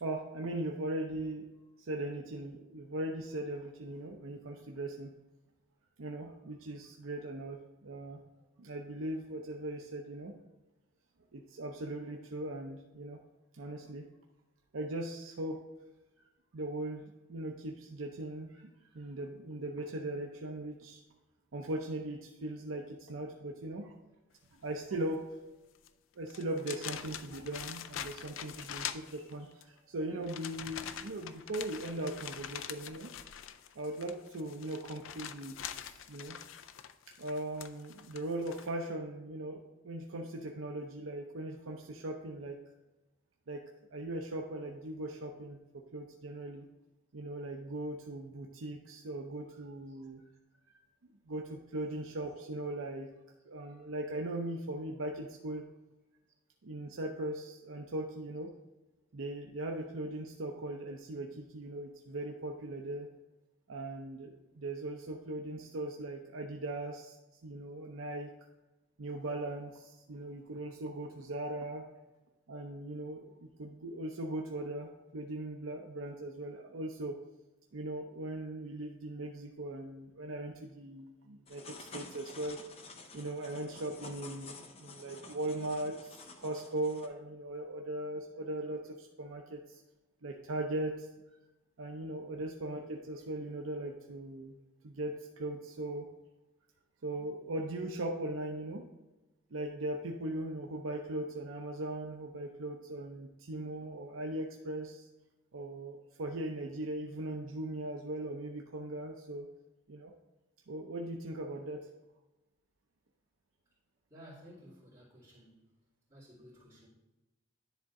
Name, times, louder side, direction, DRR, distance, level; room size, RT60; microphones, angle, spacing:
voice 1, 0.0-1.5 1.8-5.1 6.0-8.2 8.6-10.3 11.3-13.2 13.5-14.1 14.7-15.6 16.5-21.0 21.5-23.9 24.5-25.2 26.2-33.1 33.8-36.4 37.2-42.6 43.5-43.6 43.9-46.7 47.1-50.2 50.7-50.8 51.3-53.1 53.5-55.6 56.6-58.5 59.1-63.1 63.7-67.2 67.4-68.3 69.0-71.8 72.5-77.2 77.7-82.6 83.1-89.8 90.2-91.1 91.8-94.5 94.8-96.1 97.0-98.9 99.5-105.1 105.5-109.5 109.9-110.1 110.7-111.9, right 1 dB, 85° right, 1 dB, 0.7 m, -39 dB
sound 1, 25.8-25.9 26.3-29.6 30.2-38.7, left 9 dB, 75° left, 0.4 m, -44 dB
sound 2, 81.5-87.1, left 3 dB, 30° left, 0.6 m, -50 dB
voice 2, 114.1-115.7 116.1-116.9, equal, 25° right, -13 dB, 2.6 m, -55 dB
10.5 x 3.7 x 4.1 m, 1.1 s
head